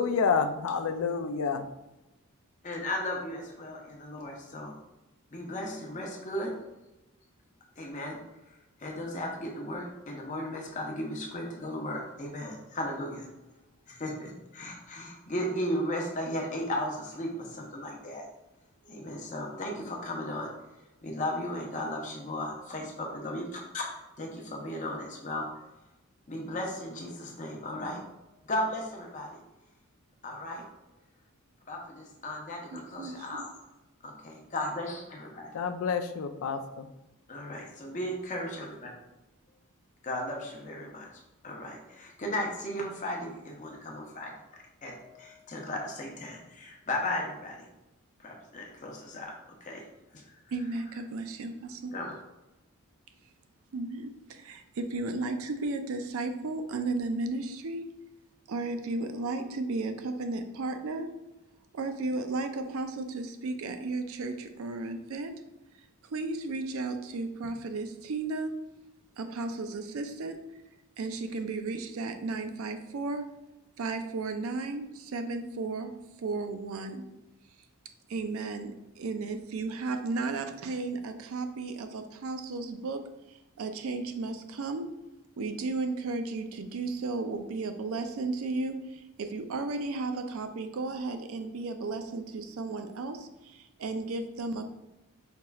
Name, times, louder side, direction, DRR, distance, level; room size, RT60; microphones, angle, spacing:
voice 1, 0.0-1.6 35.5-36.9, left 5 dB, 65° left, 7 dB, 0.3 m, -28 dB
voice 2, 2.6-4.7 5.3-6.5 7.8-8.2 8.5-13.3 13.9-18.2 18.8-20.5 21.0-25.5 26.3-28.0 28.4-29.4 30.2-30.6 31.7-33.4 34.0-35.5 37.3-38.9 40.0-41.1 41.4-47.7 48.2-49.3 49.6-49.8 50.1-50.4 51.9-52.1, left 1 dB, 35° left, 0 dB, 0.7 m, -36 dB
voice 3, 32.7-33.1 50.5-51.9 53.7-57.8 58.5-61.1 61.7-65.3 66.1-68.5 69.2-70.4 71.0-73.2 73.8-75.9 76.2-77.0 78.1-83.0 83.3-84.9 85.4-94.7, right 3 dB, 70° right, 8 dB, 0.4 m, -34 dB
4.4 x 2.9 x 2.3 m, 0.98 s
head